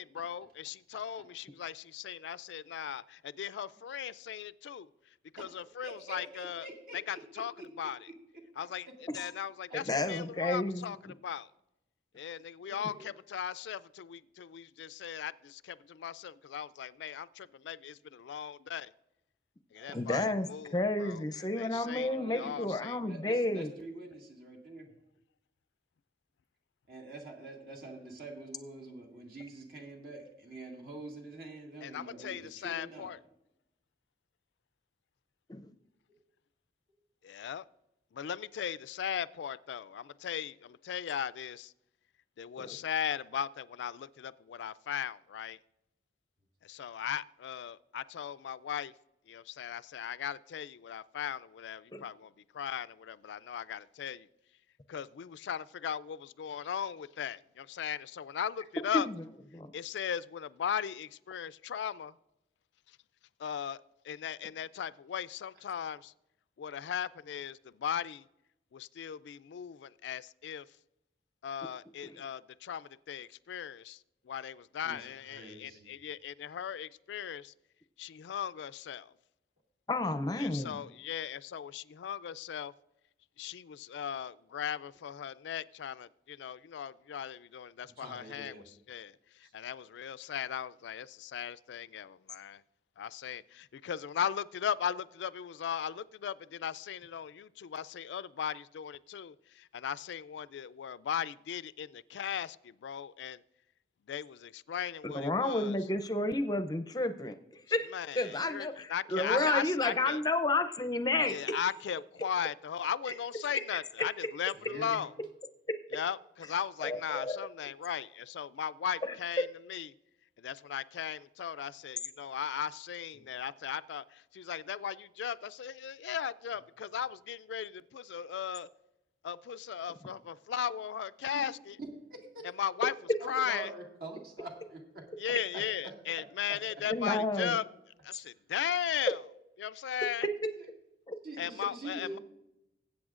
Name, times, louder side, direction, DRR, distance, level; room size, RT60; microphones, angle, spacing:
voice 1, 0.0-4.9 5.3-6.7 6.9-8.1 8.6-8.9 9.1-11.5 12.1-18.9 19.7-23.0 31.8-33.2 37.2-37.6 38.1-41.7 42.4-45.6 46.6-48.9 49.3-54.3 54.9-59.1 59.7-62.1 63.4-66.1 66.6-68.3 68.7-70.7 71.4-77.5 78.0-79.1 80.4-82.7 83.4-92.6 93.0-103.4 104.1-105.8 107.9-110.2 111.3-115.1 115.9-119.9 120.4-128.7 129.2-131.8 132.5-132.9 133.3-133.7 135.2-137.6 138.0-139.2 139.6-140.3 141.4-142.2, left 8 dB, 75° left, 18 dB, 0.3 m, -37 dB
voice 2, 5.8-7.7 8.9-9.0 12.6-13.1 19.7-20.1 21.9-22.8 23.0-24.9 26.9-33.1 74.8-75.9 87.8-88.7 114.6-115.1 131.8-132.4 133.2-135.1 135.5-135.9 136.5-136.6 140.6-140.7 141.2-142.2, right 2 dB, 55° right, 1 dB, 1.9 m, -46 dB
voice 3, 9.7-10.9 19.9-20.5 20.7-23.7 35.5-35.7 42.6-42.8 51.9-52.0 58.9-59.1 59.5-59.7 72.0-72.1 79.9-80.8 105.0-111.3 113.7-113.8 116.8-117.5 119.1-119.2 136.9-137.6 141.1-141.2, left 2 dB, 20° left, 9 dB, 0.5 m, -31 dB
20.0 x 8.4 x 2.5 m, 0.86 s
head